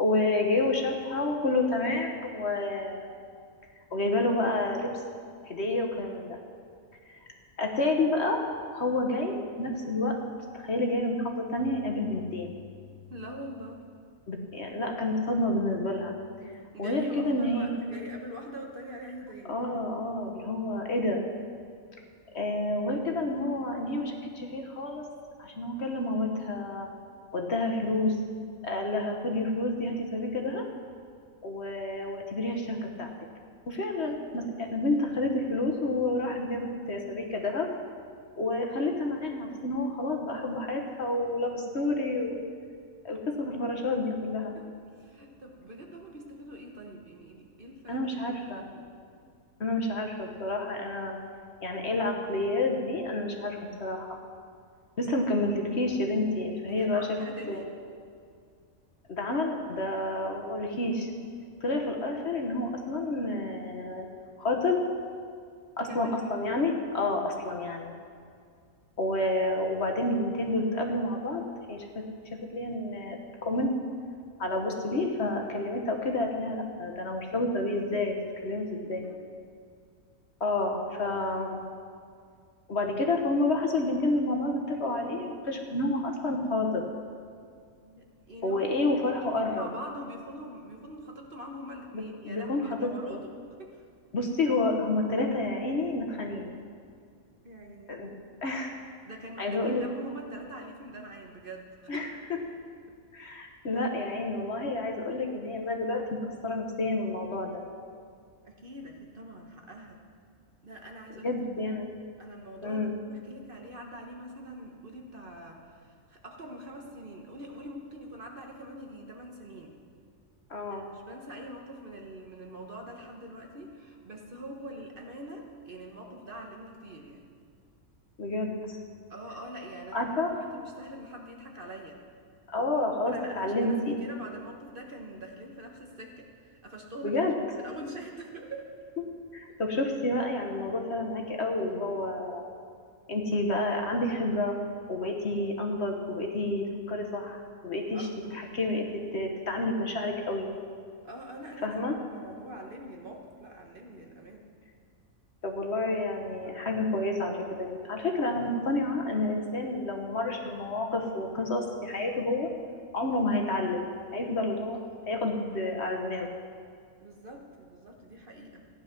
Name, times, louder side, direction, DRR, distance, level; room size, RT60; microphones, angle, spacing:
voice 1, 0.0-3.1 3.9-4.9 5.5-6.4 7.6-8.4 8.7-10.1 10.5-12.5 14.3-16.1 16.8-17.7 19.5-21.2 22.3-25.0 25.4-26.9 27.3-28.2 28.6-30.7 31.4-33.1 33.7-37.7 38.4-42.4 43.0-44.5 47.9-48.6 49.6-51.2 51.6-54.1 55.0-57.2 57.5-57.6 59.1-61.1 61.6-64.1 64.4-64.8 65.8-67.9 69.0-71.4 71.7-71.8 72.3-73.7 74.4-78.2 78.4-79.0 80.4-81.6 82.7-86.8 88.4-89.7 91.9-93.2 94.1-96.5 97.9-98.1 98.4-98.7 99.4-99.8 101.9-102.1 103.1-106.0 106.4-107.6 111.2-111.9 112.6-113.0 120.5-120.9 128.2-128.8 129.9-130.3 132.5-134.0 137.0-137.3 139.3-142.4 143.1-144.6 144.9-147.4 147.6-148.1 148.3-148.9 149.1-150.5 151.6-151.9 155.4-162.5 162.9-163.9 164.1-164.8 165.1-166.3, left 2 dB, 55° left, 2 dB, 1.5 m, -29 dB
voice 2, 13.1-13.9 16.4-19.6 33.9-34.3 44.5-48.9 55.0-55.1 56.7-57.7 65.9-66.2 78.8-79.2 87.8-93.3 93.6-93.8 97.4-98.1 99.0-102.1 102.9-103.0 108.4-110.0 110.6-111.4 112.2-119.8 120.7-127.2 129.1-132.0 132.6-132.7 133.1-137.2 137.5-138.8 139.5-139.6 147.9-148.1 151.0-151.8 152.1-154.4 167.0-168.7, right 1 dB, 40° right, 1 dB, 1.4 m, -44 dB
15.0 x 10.0 x 6.0 m, 2.2 s
omnidirectional pair, 1.4 m